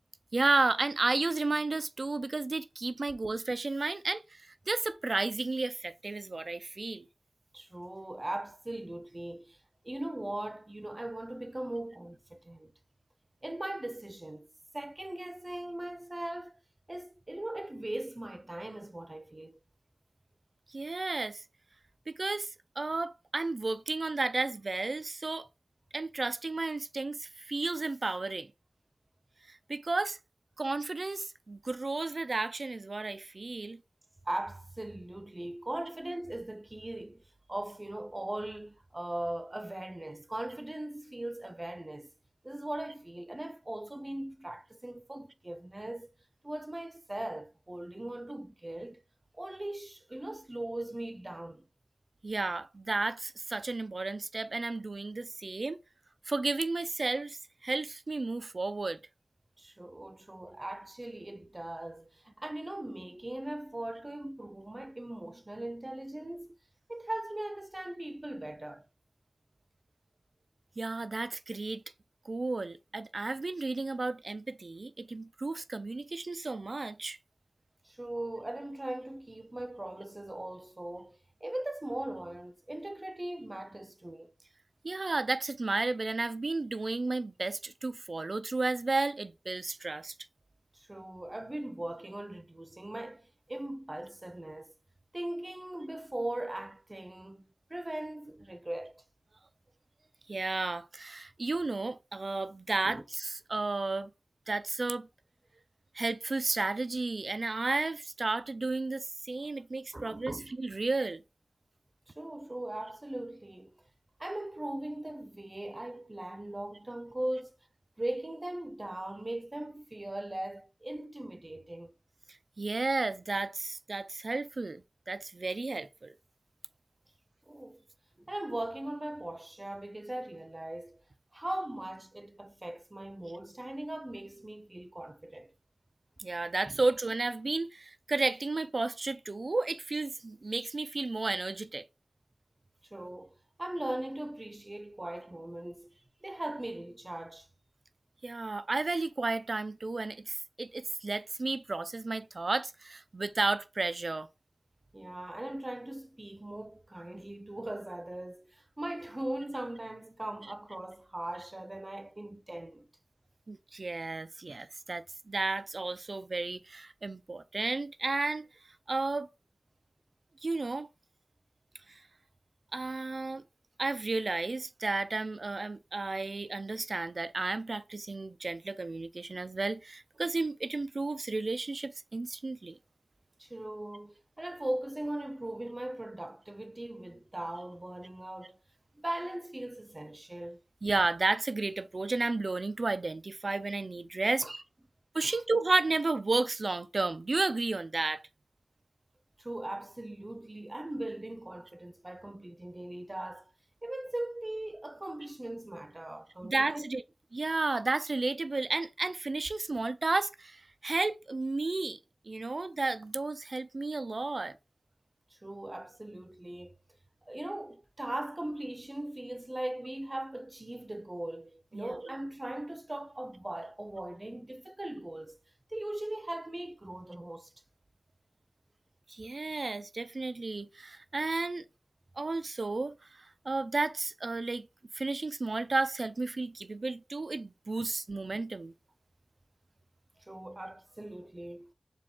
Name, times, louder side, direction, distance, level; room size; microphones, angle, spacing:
voice 1, 0.3-7.1 20.7-21.4 22.1-25.5 25.9-28.5 29.5-30.2 30.6-33.8 52.2-55.8 56.3-59.0 70.8-71.8 72.3-77.2 84.8-90.1 100.3-104.1 104.5-105.1 105.9-111.2 122.3-126.1 136.2-141.9 148.2-154.3 163.5-168.5 168.9-169.3 170.4-170.9 171.9-172.0 172.7-173.4 173.8-182.8 190.8-194.5 195.1-198.2 206.4-207.0 207.3-212.0 212.3-214.6 221.7-222.0 229.1-231.6 232.2-234.7 234.9-238.7, right 3 dB, 70° right, 0.3 m, -32 dB
voice 2, 7.5-9.6 9.8-12.7 13.4-16.6 16.9-19.6 34.3-37.2 37.5-42.1 42.4-46.1 46.4-49.0 49.3-51.7 59.6-66.5 66.9-68.8 77.8-84.3 90.7-94.7 95.1-97.4 97.7-99.0 102.8-103.0 109.9-110.5 112.2-113.7 114.2-117.5 118.0-121.9 127.5-127.9 128.2-131.0 131.3-135.5 136.7-136.8 142.9-145.9 146.2-147.5 154.9-162.9 183.4-188.6 188.9-190.6 194.4-194.6 195.2-195.4 199.4-203.5 203.8-206.9 215.3-216.7 217.2-225.4 225.7-227.5 237.8-237.9 240.2-241.7, right 1 dB, 35° right, 0.6 m, -39 dB
4.7 x 2.3 x 3.7 m
wide cardioid pair, 50°, 0 cm